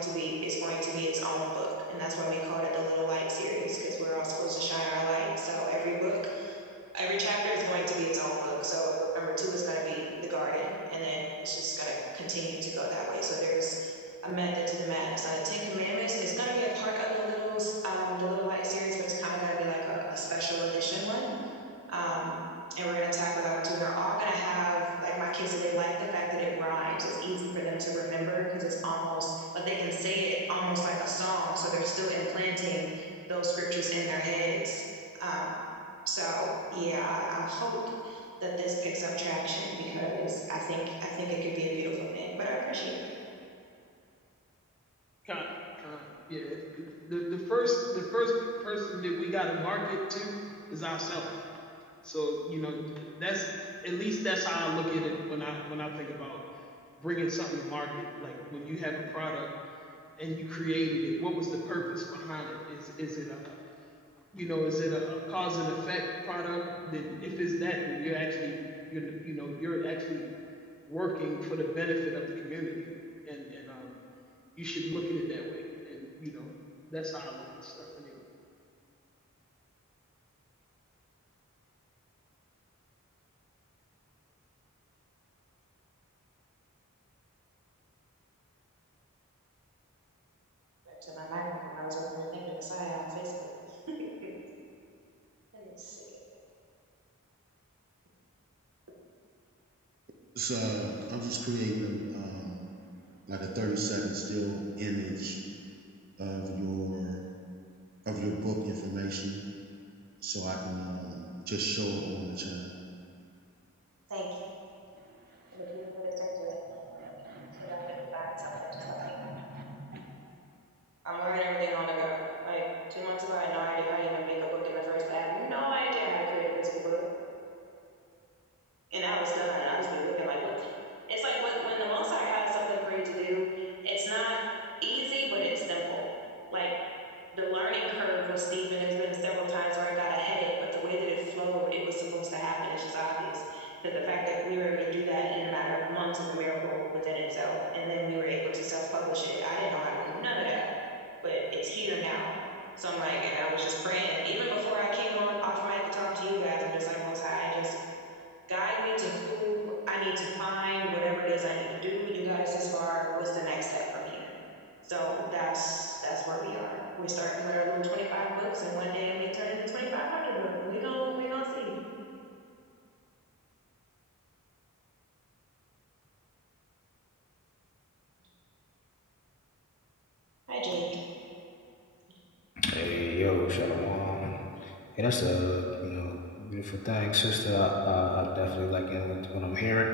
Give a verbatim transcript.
to be it's going to be its own book, and that's why we call it the Little Light series, because we're all supposed to shine our light. So every book, every chapter is going to be its own book. So number two is going to be the garden, and then it's just going to continue to go that way. So there's a method to the madness. Now, the Ten Commandments is going to be a part of the little um, the Little Light series, but it's kind of going to be like a, a special edition one. Um, and we're going to tackle that too. They're all going to have, like my kids, they like the fact that it rhymes. It's easy for them to remember because it's almost, but they can say it almost like a song. So they're still implanting those scriptures in their heads. Um, so yeah, I, I hope that this picks up traction, because I think I think it could be a beautiful thing. But I appreciate it. Con, con, yeah. The the first the first person that we got to market to is ourselves. So, you know, that's, at least that's how I look at it when I when I think about bringing something to market. Like when you have a product and you created it, what was the purpose behind it? Is is it a, you know, is it a cause and effect product? Then if it's that, then you're actually, you're, you know, you're actually working for the benefit of the community, and and um, you should look at it that way. And you know, that's how I look at stuff. To my microphone, I was over there thinking to say on Facebook. Let me see. So I'm just creating um, like a thirty second still image of your of your book information, so I can um, just show it on the channel. Thank you. If you put it into it, so I can find something to tell people. I'm learning everything on the go. Like two months ago, I had no idea how to even make a book in the first place. I had no idea how to create a physical book. And I was done. I was looking like, what? It's like when, when the Most High has something for you to do, it's not easy, but it's simple. Like the learning curve with Stephen has been several times where I got a headache, but the way that it flowed, it was supposed to happen. It's just obvious. But the fact that we were able to do that in a matter of months is a miracle within itself. And then we were able to self-publish it. I didn't know how to do none of that. But it's here now. So I'm like, and I was just praying. Even before I came on off mic to talk to you guys, I'm just like, Most High, just guide me to who I need to find, whatever it is I need to do. You guys this far, what's the next step from here? So that's that's where we are. We're starting with our little twenty-five books, and one day we turn into twenty-five hundred books. We're gonna, we're gonna see. Hi, Jake. Hey, yo, Shalom. Hey, that's a, you know, beautiful thing, sister. I, I, I definitely like it, what I'm hearing.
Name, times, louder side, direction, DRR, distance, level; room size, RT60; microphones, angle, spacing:
voice 1, 0.0-6.6 6.9-13.9 14.2-21.3 21.9-22.4 22.8-34.8 35.2-35.6 36.1-37.8 38.0-43.2 90.9-93.5 95.5-96.0 114.1-114.5 115.5-116.9 117.7-118.3 118.7-119.3 121.0-122.6 122.9-127.0 128.9-130.7 131.1-134.4 134.8-136.1 136.5-136.7 137.3-150.7 151.2-152.4 152.8-157.8 158.5-164.3 164.8-171.7 180.5-180.9, right 1 dB, 70° right, -3 dB, 1.7 m, -32 dB
voice 2, 45.8-48.3 48.6-50.4 50.7-51.4 52.0-53.5 53.8-56.4 57.0-59.5 60.2-63.5 64.3-68.6 68.9-70.3 70.9-72.7 73.3-73.9 74.6-76.5 76.9-78.2, equal, 5° left, -2 dB, 1.0 m, -34 dB
voice 3, 100.3-102.7 103.3-105.4 106.2-107.2 108.1-109.4 110.2-112.7 115.0-115.7 116.9-117.9 118.4-120.0, right 2 dB, 45° right, 1 dB, 0.9 m, -35 dB
voice 4, 182.6-184.7 185.0-189.8, left 2 dB, 35° left, 4 dB, 0.6 m, -29 dB
7.0 x 7.0 x 5.4 m, 2.5 s
head